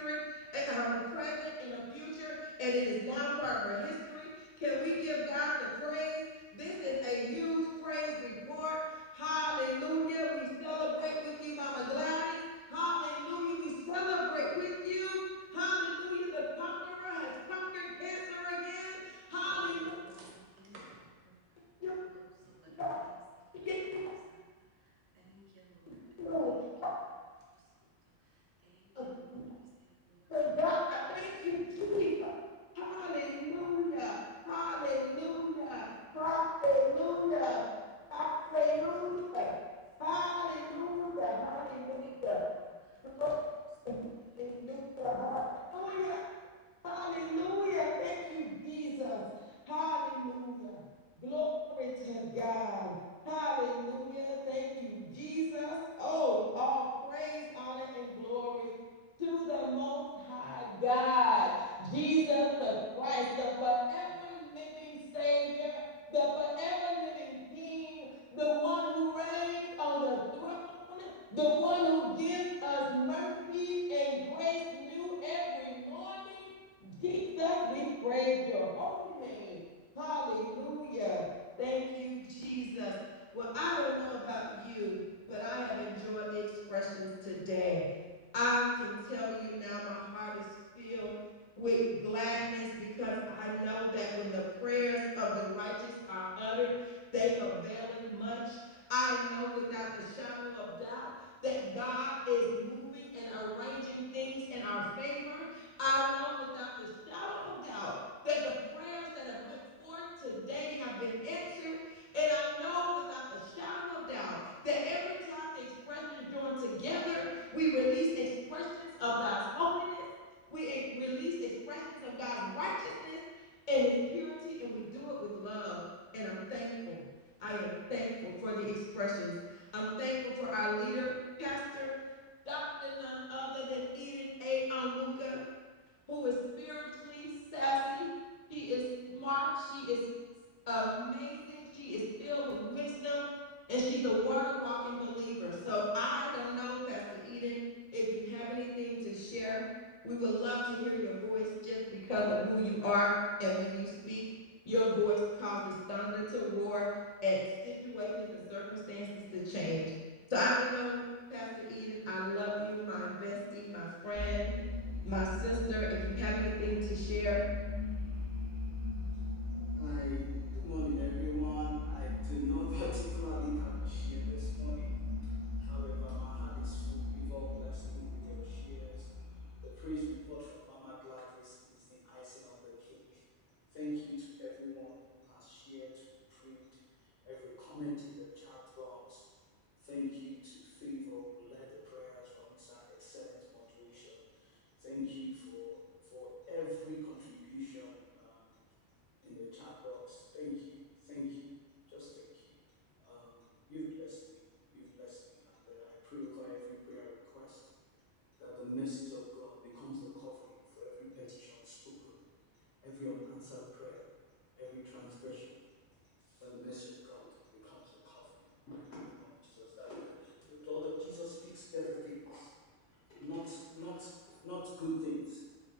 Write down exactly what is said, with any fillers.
um, present in the future, and it is now part of our history. Can we give God the praise? This is a huge praise report. Hallelujah. We celebrate with you, Mama Gladys. Hallelujah. We celebrate with you. Hallelujah. The conqueror has conquered cancer again. Hallelujah. Oh, God, thank you, Jesus. Hallelujah. Hallelujah. Hallelujah. Hallelujah. Hallelujah. Hallelujah. Hallelujah. Thank you, Jesus. Hallelujah. Glory to God. Hallelujah. Thank you, Jesus. Oh, all praise, honor, and glory to the Most High God, Jesus the Christ, the forever living Savior, the forever living King, the one who reigns on the throne, the one who gives us mercy and grace new every morning. Jesus, we praise your holy name. Hallelujah. Thank you, Jesus. Well, I don't know about you, but I have enjoyed the expressions today. I can tell you now my heart is filled with gladness because I know that when the prayers of the righteous are uttered, they avail much. I know without the shadow of doubt that God is moving and arranging things in our favor. I know without the shadow of doubt that the prayers that have went forth today have been answered. And I know without the shadow of doubt that every time the expressions are joined together, we release expressions of God's holiness, we release expressions of God's righteousness and His purity, and we do it with love. And I'm thankful. I am thankful for the expressions. I'm thankful for our leader, Pastor, Doctor none other than Eden A. Onwuka, who is spiritually savvy. She is smart. She is amazing. She is filled with wisdom, and she's a word-walking believer. So I don't know, Pastor Eden, if you have anything to share, we would love to hear your voice just because of who you are, and when you speak, your voice causes thunder to roar and situations and circumstances to change. So I don't know, Pastor Eden, I love you, my bestie, my friend, my sister. If you have anything to share. Hi, good morning, everyone. I do not particularly can share this morning. However, my heart is full with all blessing with your shares. The praise report from Mama Gladys is the icing on the cake. Thank you to everyone who has shared, prayed, every comment in the chat box. Thank you to Favor who led the prayers from his excellent moderation. Thank you for, for every contribution um, in the chat box. Thank you, thank you, just thank you. Um, you've blessed me, you've blessed me. And uh, I pray over every prayer request that the mercy of God becomes the covering for every petition spoken, every unanswered prayer, every transgression. That the mercy of God becomes the covering. Jesus, that the blood of Jesus speaks better things, not, not, not good things,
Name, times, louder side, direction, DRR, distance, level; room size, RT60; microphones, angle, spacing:
voice 1, 0.0-6.2 6.5-8.8 9.1-12.4 12.7-15.2 15.5-19.9 21.8-21.9 22.8-23.0 23.5-24.0 26.2-26.6 29.0-29.1 29.3-29.4 30.3-32.3 32.7-34.2 34.4-35.9 36.1-37.6 38.1-39.5 40.0-42.4 43.2-43.3 43.8-44.0 44.4-45.4 45.7-46.2 46.8-49.2 49.7-50.8 51.2-53.0 53.2-58.7 59.2-61.5 61.8-65.8 66.1-76.5 76.8-79.6 79.9-81.2 81.6-83.0 83.3-85.0 85.3-87.9 88.3-90.5 90.8-91.1 91.6-101.1 101.4-107.9 108.2-114.4 114.6-120.0 120.5-123.2 123.7-125.8 126.1-127.0 127.4-131.1 131.4-132.0 132.5-135.4 136.1-138.1 138.5-140.0 140.7-143.2 143.7-147.6 147.9-149.6 150.0-154.3 154.7-156.9 157.2-159.9 160.3-161.0 161.3-164.5 165.0-167.4, left 1 dB, 35° left, -5 dB, 0.8 m, -35 dB
voice 2, 19.6-21.3 22.1-22.7 24.8-26.0 28.6-29.4 29.8-30.3 31.8-31.9 35.7-36.2 41.8-42.1 42.9-43.0, right 2 dB, 65° right, -3 dB, 1.0 m, -58 dB
sound 1, 164.1-180.3, left 3 dB, 10° right, 0.7 m, -38 dB
voice 3, 169.8-175.0 175.6-179.1 179.7-183.2 183.7-186.7 187.2-189.2 189.8-195.8 196.1-198.5 199.2-200.7 201.0-201.4 201.9-202.4 203.0-203.4 203.7-204.4 204.7-207.6 208.4-212.1 212.8-214.0 214.6-215.5 216.4-217.3 217.6-222.5 223.1-225.4, left 1 dB, 75° left, -7 dB, 1.3 m, -44 dB
4.0 x 3.5 x 2.7 m, 1.4 s
omnidirectional pair, 1.2 m